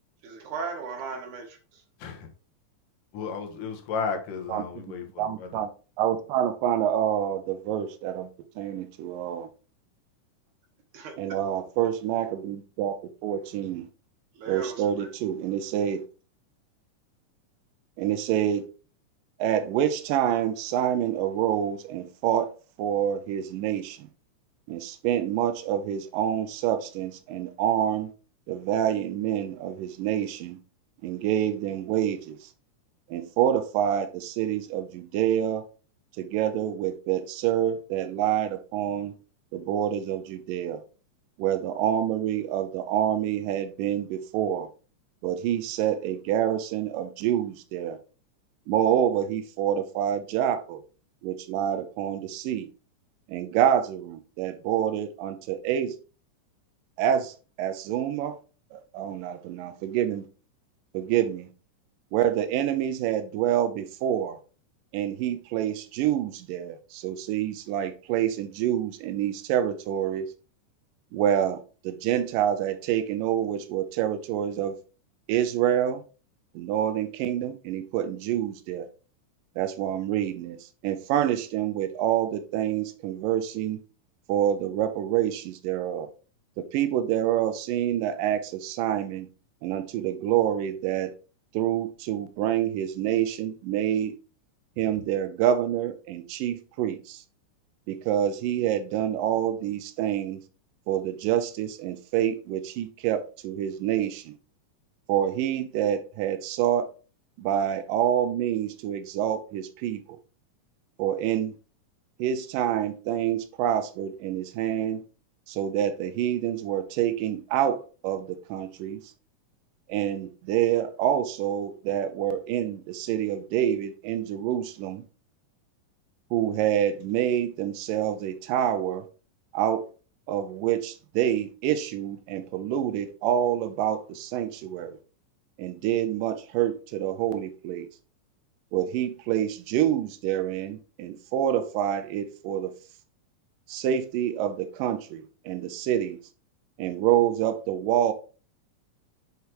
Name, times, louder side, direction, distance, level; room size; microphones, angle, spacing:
voice 1, 0.2-1.8 10.9-11.1 14.4-15.1, right 5 dB, 70° right, 2.6 m, -37 dB
voice 2, 3.1-5.6, left 5 dB, 80° left, 2.9 m, -34 dB
voice 3, 4.5-5.7 6.0-8.3 8.6-9.5 11.2-13.0 13.2-13.9 14.5-16.1 18.0-18.6 19.4-22.5 22.8-24.1 24.7-28.1 28.5-30.6 31.0-32.5 33.1-35.7 36.2-39.1 39.5-40.8 41.4-44.7 45.2-48.0 48.7-50.8 51.2-52.7 53.3-56.0 57.0-58.4 58.7-60.2 60.9-61.5 62.1-64.4 64.9-70.3 71.1-74.8 75.3-76.0 76.6-78.9 79.6-83.8 84.3-86.1 86.6-89.3 89.6-91.1 91.5-94.2 94.8-97.2 97.9-100.4 100.9-104.4 105.1-106.9 107.4-110.0 111.0-111.6 112.2-115.0 115.5-119.0 119.9-125.0 126.3-129.0 129.5-129.9 130.3-135.0 135.6-137.9 138.7-142.8 143.7-146.2 146.8-148.1, right 10 dB, 85° right, 2.4 m, -27 dB
8.3 x 6.1 x 3.1 m
omnidirectional pair, 3.8 m